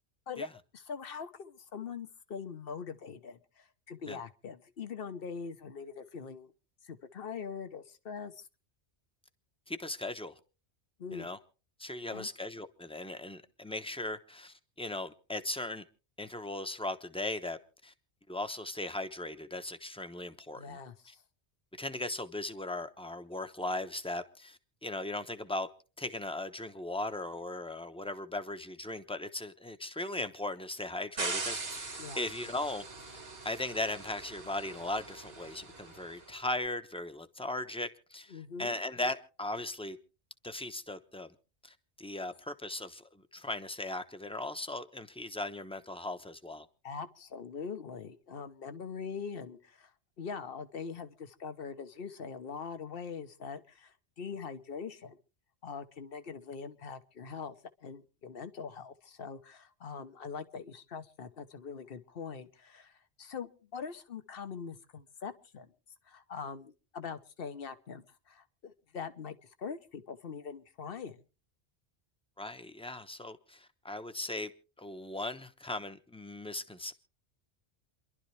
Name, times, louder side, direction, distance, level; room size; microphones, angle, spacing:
voice 1, 0.3-6.5 6.8-8.4 11.0-11.3 12.1-12.3 20.5-21.2 32.0-32.2 38.3-38.8 46.8-49.9 50.2-55.2 55.6-57.5 57.8-65.7 66.0-71.2, left 6 dB, 60° left, 1.2 m, -43 dB
voice 2, 9.7-10.3 11.1-11.4 11.8-15.8 16.2-17.9 18.3-20.8 21.8-25.7 26.0-33.2 33.4-40.0 40.4-41.3 41.6-46.7 72.4-74.5 74.8-76.9, left 2 dB, 5° left, 0.8 m, -38 dB
sound 1, 31.2-36.3, right 3 dB, 60° right, 1.8 m, -41 dB
28.5 x 11.5 x 3.3 m
omnidirectional pair, 1.1 m